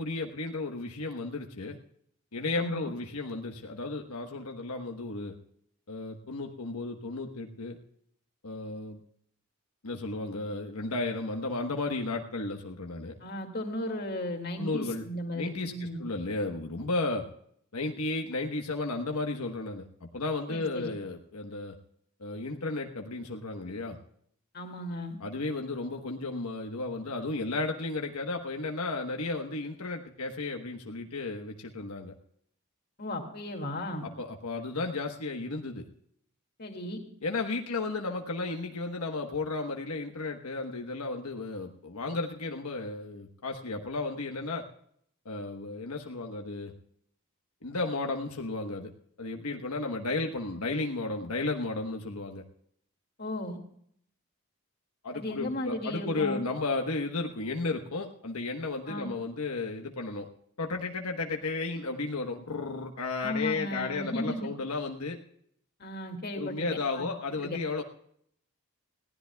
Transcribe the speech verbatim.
புரி அப்படின்ற ஒரு விஷயம் வந்துருச்சு. இணையம்ன்ற ஒரு விஷயம் வந்துருச்சு. அதாவது நான் சொல்றதெல்லாம் வந்து ஒரு அ தொண்ணூத்தி ஒன்பது, தொண்ணூத்தி எட்டு அ என்ன சொல்லுவாங்க இரண்டாயிரம் அந்த அந்த மாரி நாட்கள்ல சொல்றேன் நானு. ஆ தொண்ணூறு நைன்டீஸ் தொண்ணூறுகள் இந்த மாதிரி. நைன்டீஸ் கிட்ஸ் ம். இல்லையா ரொம்ப நைன்டி எயிட், நைன்டி செவன் அந்த மாரி சொல்றேன் நானு. அப்பதான் வந்து சரி, சரி. அந்த அ இன்டர்நெட் அப்படின்னு சொல்றாங்க இல்லையா? ஆமாங்க. அதுவே வந்து ரொம்ப கொஞ்சம் இதுவா வந்து அதுவும் எல்லா இடத்துலயும் கிடைக்காது. அப்ப என்னன்னா நெறைய வந்து இன்டர்நெட் கேஃபே அப்படின்னு சொல்லிட்டு வச்சுட்டுருந்தாங்க. ஓ! அப்பயேவா? அப்ப அப்ப அதுதான் ஜாஸ்தியா இருந்தது. சரி. ஏன்னா வீட்ல வந்து நமக்கெல்லாம் இன்னைக்கு வந்து நம்ம போடுறா மாரிலாம் இன்டர்நெட் அந்த இதெல்லாம் வந்து வ வாங்குறதுக்கே ரொம்ப காஸ்ட்லி. அப்பலாம் வந்து என்னன்னா, அ என்ன சொல்லுவாங்க அது? இந்த மோடம்ன்னு சொல்லுவாங்க அது. அது எப்படி இருக்கும்னா, நம்ம டயல் பண்ணணும். டயலிங் மோடம், டயலர் மோடம்ன்னு சொல்லுவாங்க. ஓ! அது அதுக்கு ஒரு எந்த மாதிரி அதுக்கு ஒரு இருக்கும்? நம்ம அது இது இருக்கும். எண் இருக்கும். அந்த எண்ண வந்து ஆ. நம்ம வந்து இது பண்ணணும். டொடடெடடெடடெயின் அப்படின்னு வரும். டுர்ர் டாடே ஆமாங்க. டாடே அந்த மாரிலாம் சவுண்ட் எல்லாம் வந்து ஆ பொறுமையா கேள்விப்பட்டுருக்கேன். இதாகும். அது வந்து பார்த்துருக்கேன். எவ்வளோ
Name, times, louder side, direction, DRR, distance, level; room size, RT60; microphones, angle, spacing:
voice 1, 0.0-1.8 2.3-5.3 5.9-7.8 8.4-9.0 9.8-13.2 14.6-15.0 15.3-17.2 17.7-19.9 20.1-21.7 22.2-24.0 25.2-32.1 34.0-35.8 37.2-44.6 45.2-46.7 47.6-48.9 49.2-52.4 55.0-60.3 60.6-65.2 66.3-67.8, left 3 dB, 85° left, 3 dB, 1.2 m, -33 dB
voice 2, 2.5-2.9 13.2-16.1 20.5-20.9 24.5-25.2 33.0-34.1 36.6-37.0 53.2-53.6 55.1-56.4 58.9-59.1 63.2-64.5 65.8-66.7 66.9-67.6, left 1 dB, 45° left, 3 dB, 2.2 m, -35 dB
21.0 x 16.0 x 2.3 m, 0.67 s
head